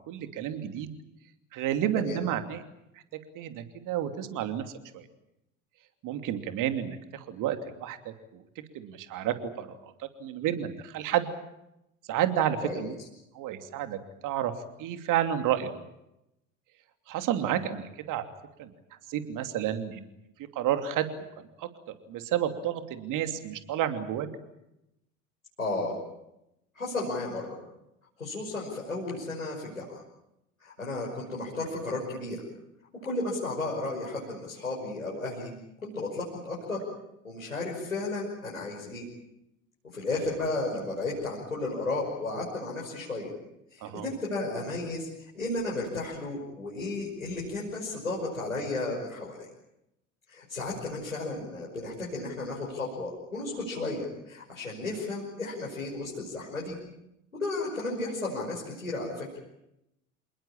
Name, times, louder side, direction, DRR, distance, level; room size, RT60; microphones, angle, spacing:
voice 1, 0.1-0.9 1.5-2.6 3.3-4.6 4.9-5.1 6.0-8.4 8.7-11.3 12.1-13.0 13.3-14.5 14.8-15.7 17.1-18.2 18.6-18.7 19.1-20.1 20.5-21.1 21.4-21.7 22.1-24.3 43.8-44.1, right 11 dB, 50° right, 8 dB, 2.9 m, -30 dB
voice 2, 25.6-26.0 26.7-27.6 28.2-30.0 30.6-32.4 33.0-35.5 35.8-36.8 37.2-39.1 39.9-43.3 43.7-45.1 45.3-49.5 50.3-56.8 57.4-59.3, left 2 dB, 90° left, -4 dB, 5.8 m, -33 dB
28.0 x 20.0 x 8.7 m, 0.86 s
figure-of-eight pair, 65°, 39 cm